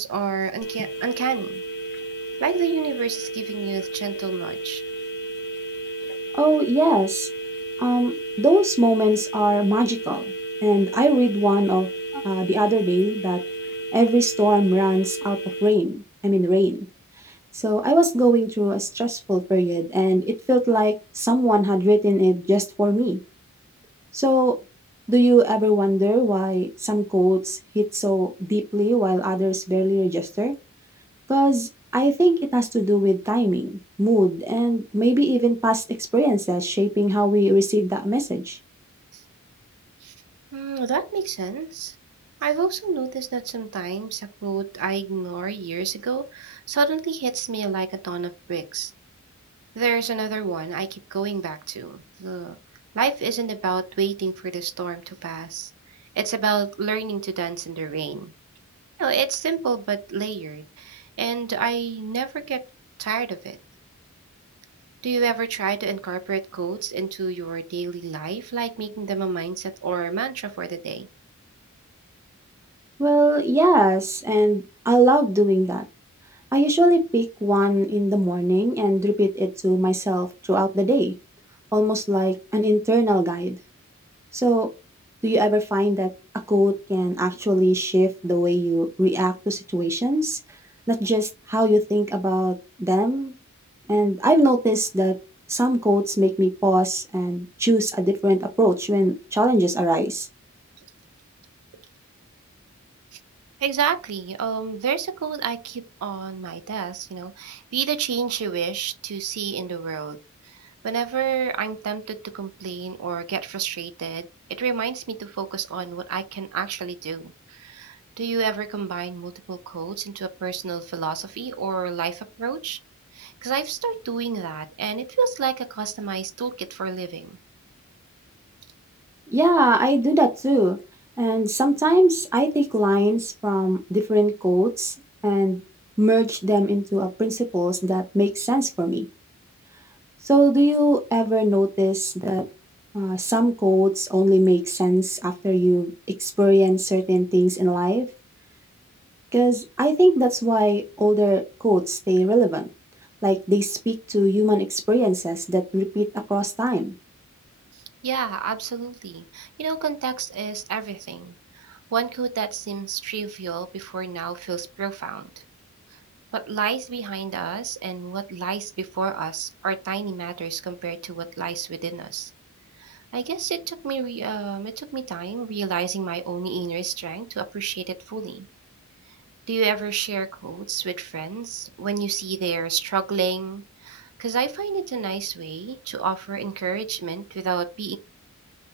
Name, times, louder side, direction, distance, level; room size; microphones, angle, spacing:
voice 1, 0.0-1.6 2.4-4.8 39.1-39.2 40.0-40.1 40.5-42.0 42.4-48.9 49.7-52.6 52.9-55.7 56.2-58.3 59.0-62.6 63.0-63.6 65.0-71.1 103.1-103.2 103.6-110.2 110.6-122.8 123.1-127.4 158.0-165.3 166.3-172.3 172.8-178.5 179.5-188.0, right 6 dB, 80° right, 0.4 m, -28 dB
sound 1, 0.6-15.7, right 2 dB, 50° left, 0.6 m, -32 dB
voice 2, 6.4-7.3 7.8-10.2 10.6-11.9 12.1-13.4 13.9-16.8 17.5-23.2 24.1-24.6 25.1-30.5 31.3-35.8 36.1-38.6 73.0-75.8 76.5-81.1 81.7-83.6 84.3-84.7 85.2-86.1 86.5-90.4 90.9-93.3 93.9-95.2 95.5-100.3 129.3-130.8 131.2-134.9 135.2-135.6 136.0-139.1 140.2-142.4 142.9-145.9 146.2-148.1 149.3-152.6 153.2-156.9, right 1 dB, 10° right, 0.5 m, -21 dB
3.3 x 2.6 x 2.7 m
head